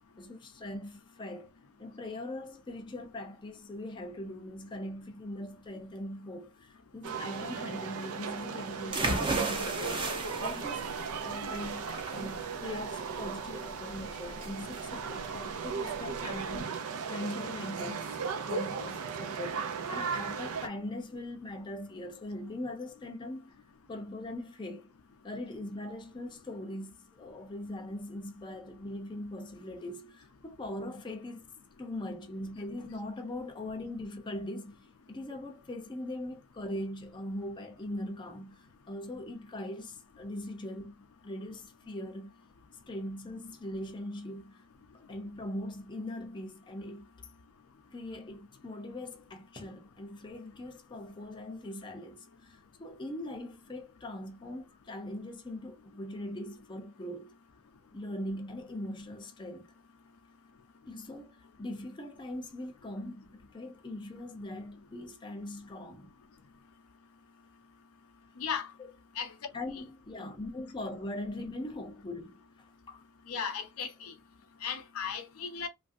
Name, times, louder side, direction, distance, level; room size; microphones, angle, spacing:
voice 1, 0.2-1.5 1.8-16.7 17.1-23.5 23.9-24.9 25.2-31.4 31.8-40.9 41.2-42.3 42.9-44.6 44.9-47.1 47.9-57.3 57.9-59.7 60.9-66.1 68.8-69.0 69.5-73.0, left 1 dB, 20° left, 0.6 m, -41 dB
sound 1, 7.0-20.7, right 5 dB, 70° right, 0.5 m, -36 dB
sound 2, 8.9-16.6, right 2 dB, 20° right, 0.7 m, -36 dB
voice 2, 68.4-68.7 69.2-69.5 73.3-74.1 74.6-75.7, left 6 dB, 65° left, 0.5 m, -36 dB
3.2 x 2.5 x 2.5 m
head